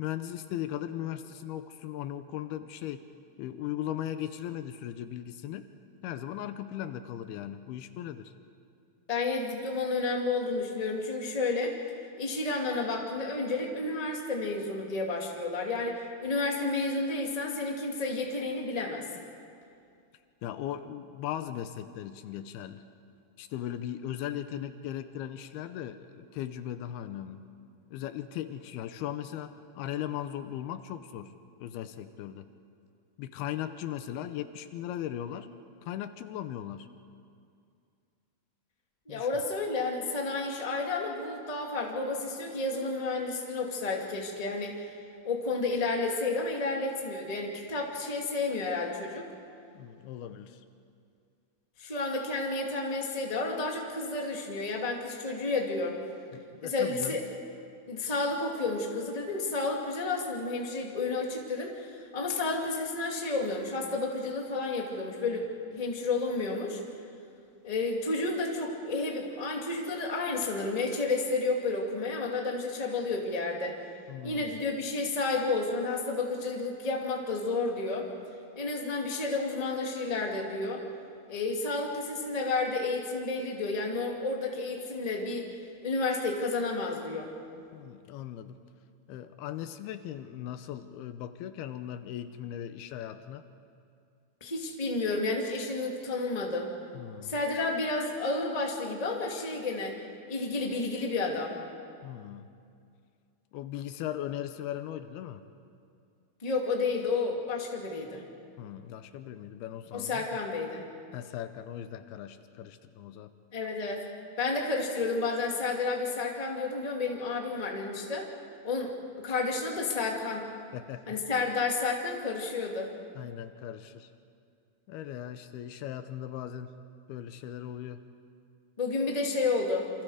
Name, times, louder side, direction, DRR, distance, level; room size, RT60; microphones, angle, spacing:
voice 1, 0.0-3.0 3.4-5.7 6.0-8.3 20.4-22.8 23.4-27.4 27.9-31.3 31.6-32.5 33.2-35.5 35.8-36.9 39.1-39.3 49.7-50.6 56.3-57.2 74.1-74.6 87.7-88.6 89.1-93.4 96.9-97.4 102.0-102.5 103.5-105.4 108.6-110.2 111.1-113.3 120.7-121.1 123.1-124.1 124.9-126.8 127.1-128.1, left 11 dB, 80° left, 10 dB, 2.6 m, -38 dB
voice 2, 9.1-11.7 12.2-19.0 39.0-44.8 45.2-49.3 51.8-56.0 56.6-57.2 57.9-66.8 67.6-73.8 74.2-78.1 78.5-80.8 81.3-85.5 85.8-87.3 94.4-96.7 97.2-100.0 100.3-101.5 106.4-108.2 109.9-110.8 113.5-114.0 114.4-118.3 118.6-120.5 121.1-122.9 128.8-129.9, left 3 dB, 15° left, 0 dB, 1.4 m, -31 dB
27.5 x 26.5 x 4.9 m, 2.3 s
omnidirectional pair, 4.7 m